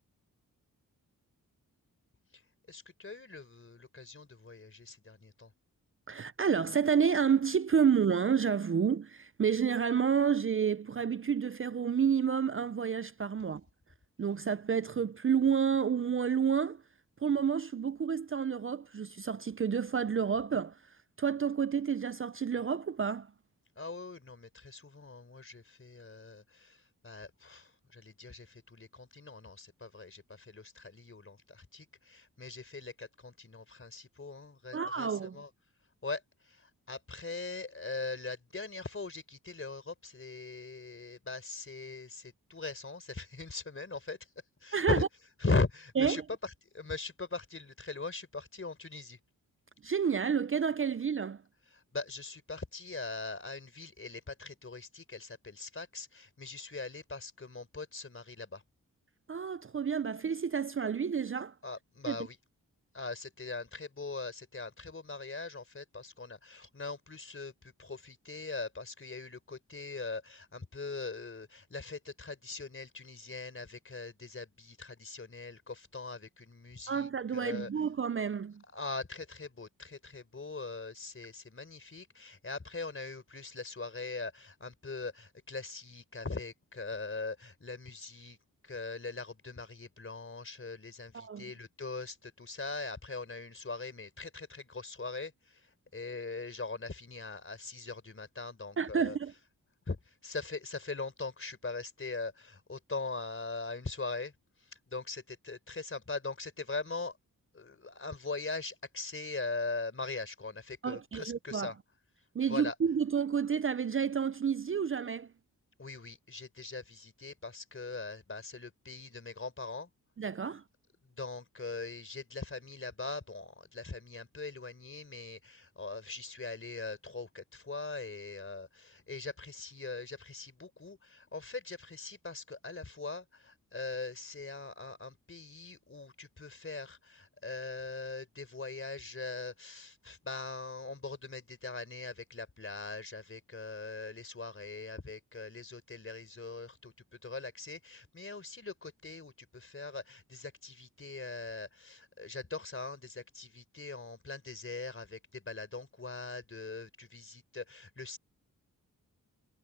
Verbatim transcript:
Est-ce que tu as eu le- l'occasion de voyager ces derniers temps? Alors, cette année, un petit peu moins, j'avoue, mais généralement, j'ai pour habitude de faire au minimum un voyage par mois. Donc, ça peut être plus loin ou moins loin. Pour le moment, je suis beaucoup restée en Europe. Je suis sortie que deux fois de l'Europe. Toi, de ton côté, t'es déjà sortie de l'Europe ou pas? Ah ouais, ouais, non, mais très souvent, hein. Moi, j'ai fait, euh, bah, pff, j'allais dire, j'ai fait tous les continents. Non, c'est pas vrai. J'ai pas fait l'Australie ou l'Antarctique, mais j'ai fait les quatre continents principaux, hein, ré- Waouh! récemment. Ouais. Après, euh, la dernière fois où j'ai quitté l'Europe, c'est, bah, c'est, c'est tout récent. Ça fait une semaine en fait. Mais je suis Ok. pas parti, mais je suis pas parti de très loin. Je suis parti en Tunisie. Génial, ok, dans quelle ville? Bah, je suis parti à, à une ville, elle n'est pas très touristique, elle s'appelle Sfax, mais j'y suis allé parce que mon pote se marie là-bas. Oh, trop bien, bah félicitations à lui déjà. Ah, Très bah bien. oui. Ah, c'était un très beau, euh, c'était un très beau mariage en fait parce qu'on a, on a en plus euh, pu profiter euh, parce qu'il y a eu le côté euh, un peu euh, la fête traditionnelle tunisienne avec euh, des habits traditionnels, koftan avec une Ah, musique. ça doit être euh, beau quand même. Ah, très très beau, très très beau, euh, c'est c'est magnifique. Et après, on a eu plus la soirée euh, un peu classique avec euh, la musique, euh, la, la robe de mariée blanche, euh, les invités, le toast, tout ça. Et après, on a eu une soirée, mais très très très grosse soirée. Et genre, on a fini à, à six heures du matin, donc euh, ça fait ça fait longtemps que je suis pas resté euh, autant à, à une soirée. Donc c'était t- très sympa. Donc c'était vraiment euh, un voyage axé euh, mariage, quoi. On a fait que Ok, je presque que ça. vois. Mais du Voilà. coup, de ton côté, tu avais déjà été en Tunisie ou jamais? Oui, oui, j'ai déjà visité parce que euh, bah, c'est le pays de mes grands-parents. D'accord. Donc euh, j'ai de la famille là-bas, bon, de la famille un peu éloignée, mais euh, j'y suis allé euh, trois ou quatre fois et, euh, et j'apprécie euh, j'apprécie beaucoup. En fait, j'apprécie parce que à la fois euh, c'est un, un- un pays où tu peux faire euh, des voyages euh, ben, en bord de Méditerranée avec la plage, avec euh, les soirées, avec euh, les hôtels, les resorts, où tu peux te relaxer. Mais il y a aussi le côté où tu peux faire des activités, euh, euh, j'adore ça, hein, des activités en plein désert avec des balades en quad, euh, tu visites le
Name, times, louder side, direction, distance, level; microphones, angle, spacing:
voice 1, 2.7-5.5 23.8-35.5 36.0-44.2 44.6-45.0 45.4-49.2 51.7-58.6 61.6-62.4 62.9-77.7 78.7-88.4 88.6-99.2 99.9-104.3 104.6-107.2 107.5-111.7 112.5-112.7 115.8-119.9 121.0-158.2, left 3 dB, 35° left, 4.2 m, -41 dB
voice 2, 6.1-13.6 14.2-16.8 17.2-23.3 34.7-35.4 44.7-45.1 46.0-46.2 49.8-51.4 59.3-61.6 62.1-62.2 76.9-78.6 91.1-91.5 98.8-99.3 110.8-111.7 112.3-115.3 120.2-120.6, right 7 dB, 35° right, 0.6 m, -30 dB
cardioid pair, 65°, 35 cm